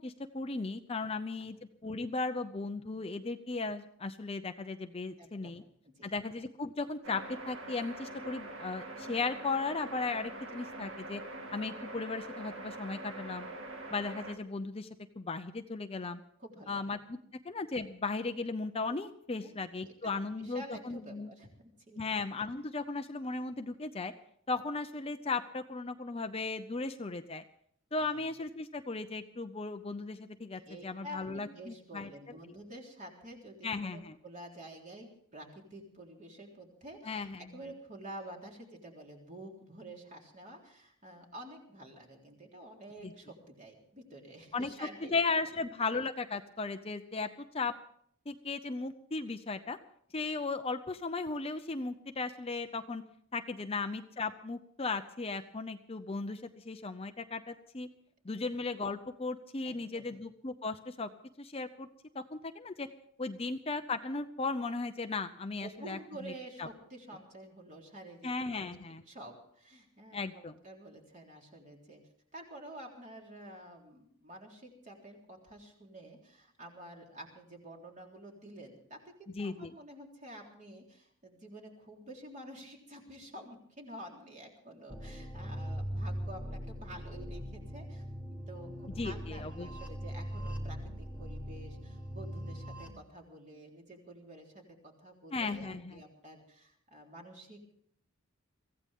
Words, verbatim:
চেষ্টা করিনি। কারণ আমি এই যে পরিবার বা বন্ধু এদেরকেই আ আসলে দেখা যায় যে বেছে একদম, নেই। জি। আর দেখা যায় যে খুব যখন চাপে থাকি আমি চেষ্টা করি আ শেয়ার করার আবার আরেকটা জিনিস থাকে যে আমি একটু পরিবারের সাথে হয়তোবা সময় কাটালাম বা দেখা যায় যে বন্ধুদের সাথে একটু বাহিরে চলে গেলাম। খুব আ ভালো। মাঝে মধ্যে থাকে না যে বাহিরে গেলে মনটা অনেক ফ্রেশ হ্যাঁ, লাগে। একটু এটা আনন্দ বিশাল যখন একটা উম ব্যাপার। জি, জি। হ্যাঁ, আনন্দ যখন আসলে মনের মধ্যে ঢুকে যায়, তখন আসলে চাপটা কোন না কোনভাবে দূরে সরে যায়। তো আমি আসলে চেষ্টা করি যে একটু ব বন্ধুদের সাথে ঠিক আছে যে আমার এটা ভালো আপনি লাগছে বেশ বাইরে বললেন। যাবে বন্ধুদের সাথে যদি হ্যাঁ, হ্যাঁ, কোনো হ্যাঁ। খোলা জায়গায় প্রাকৃতিক পরিবেশের মধ্যে হ্যাঁ, হ্যাঁ, হ্যাঁ। একেবারে খোলা বাতাসে যেটা বলে বুক ভরে শ্বাস নেওয়া আ অনেক ভাল লাগে কিন্তু এটা জি, অনেক জি। শক্তি দেয় ভিতরে অনেক শক্তি দেয় আর শারীরিকভাবে। আসলে ভালো লাগা কাজ করে যে, যে এত চাপ থেকে যে মুক্তির বিষয়টা, সেই অ অল্প সময় হলেও সেই মুক্তিটা আসলে তখন থাকে যে, না আমি চাপ মুক্ত আছি এখন একটু বন্ধুর সাথে সেই সময়টা কাটাচ্ছি। দুজন মিলে গল্প করছি, নিজেদের একদমই। দুঃখ কষ্ট সবকিছু শেয়ার করছি। তখন থাকে না যে, ওই দিনটা কাটানোর পর মনে হয় যে, না আমি আসলে নতুন এখন করে একটু শক্তি চাপমুক্ত। সঞ্চয় হলো শারীরিক, হ্যাঁ, হ্যাঁ, মানসিক হ্যাঁ। সব। হ্যাঁ, একদম। চমৎকার বলেছেন আসলে যে তারপরেও আপনার আ মানসিক চাপের কথা শুনে আমার আপনি যে বর্ণনাগুলো দিলেন তাতে কিন্তু জি, জি। আমার মনে হচ্ছে আপনি জীবনে খুব বেশি মানসিক চাপের সম্মুখীন হননি এখনো। আ ভাগ্য আপনাকে ভালোই রেখেছে। তো খুব জি, ভাল জি লাগলো আসলে অবশ্যই। যে এখনো প্রাকৃতিক পরিবেশ, বন্ধুদের সাথে কথা বলে, নিজের পরিবারের সাথে কথা বলে হ্যাঁ, হ্যাঁ, আরকি হ্যাঁ। আপনার আ মানসিক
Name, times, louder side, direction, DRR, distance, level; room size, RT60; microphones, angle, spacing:
voice 1, 0.0-1.6 1.8-5.6 6.0-11.2 11.5-13.5 13.9-14.9 15.2-16.2 16.7-17.2 17.4-21.3 22.0-24.1 24.5-27.4 27.9-32.1 33.6-34.1 37.0-37.5 44.5-47.3 47.5-47.7 48.3-49.8 50.1-53.0 53.3-57.9 58.2-61.1 61.4-61.9 62.1-62.9 63.2-66.0 66.6-66.7 68.2-69.0 70.1-70.5 79.4-79.7 89.0-89.7 95.3-96.0, left 3 dB, 25° left, 8 dB, 0.6 m, -36 dB
voice 2, 5.2-5.5 5.8-6.2 16.4-16.9 19.3-19.9 20.2-22.1 27.9-28.3 30.5-37.3 37.5-45.1 45.5-45.6 53.6-53.7 59.6-60.2 63.3-63.4 65.6-68.8 69.1-72.0 72.3-97.7, right 1 dB, 35° right, 0 dB, 3.7 m, -50 dB
sound 1, 7.0-14.3, right 2 dB, 60° right, 2.2 m, -44 dB
sound 2, 84.9-92.9, equal, 5° right, 2.0 m, -40 dB
23.5 x 15.5 x 3.7 m, 0.66 s
head